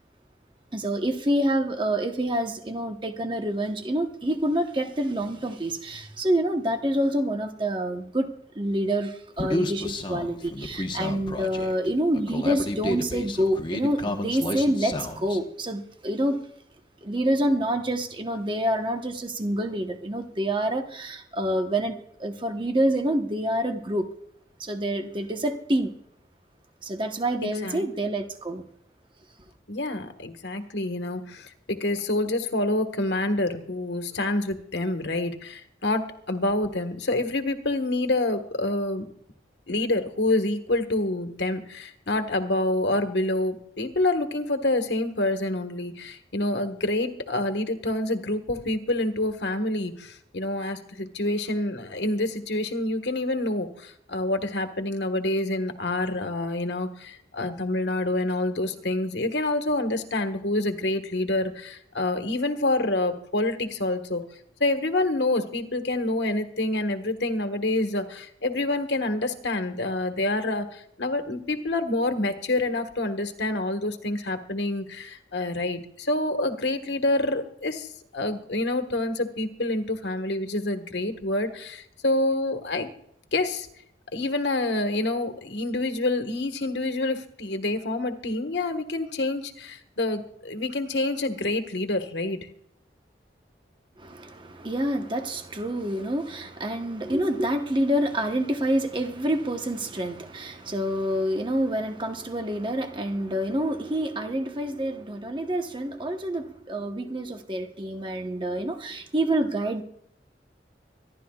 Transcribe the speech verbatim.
So if he have uh, if he has you know taken a revenge, you know he could not get the long term peace. So you know that is also one of the good leader uh, Produced with leadership sound quality. from the Freesound And uh, Project, you know a leaders collaborative don't say database go, of you know Creative Commons they say licensed let's go. sounds. So you know leaders are not just, you know they are not just a single leader, you know they are a, uh, when it, for leaders, you know they are a group. So there it is a team. So that's why they will say they Exactly. let's go. Yeah, exactly, you know, because soldiers follow a commander who stands with them, right? Not above them. So every people need a, a leader who is equal to them, not above or below. People are looking for the same person only. You know, a great uh, leader turns a group of people into a family. You know, as the situation in this situation, you can even know uh, what is happening nowadays in our, uh, you know, uh, Tamil Nadu and all those things. You can also understand who is a great leader, uh, even for uh, politics also. So everyone knows, people can know anything and everything nowadays. Uh, everyone can understand. Uh, they are uh, now people are more mature enough to understand all those things happening, uh, right? So a great leader is, uh, you know, turns a people into family, which is a great word. So I guess even a, you know, individual, each individual, if t- they form a team, yeah, we can change the, we can change a great leader, right? Yeah, that's true, you know, and you know that leader identifies every person's strength. So you know when it comes to a leader, and uh, you know he identifies their not only their strength, also the uh, weakness of their team, and uh, you know he will guide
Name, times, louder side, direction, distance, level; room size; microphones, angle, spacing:
voice 1, 0.7-16.4 17.0-24.1 24.6-25.9 26.8-28.6 94.0-109.8, right 1 dB, 30° right, 1.1 m, -27 dB
Human voice, 9.4-15.4, left 1 dB, 25° left, 1.1 m, -31 dB
voice 2, 27.4-27.9 29.7-39.1 39.7-64.2 64.6-82.9 83.3-83.7 84.1-92.5, left 2 dB, 85° left, 1.5 m, -27 dB
25.5 x 11.5 x 2.4 m
head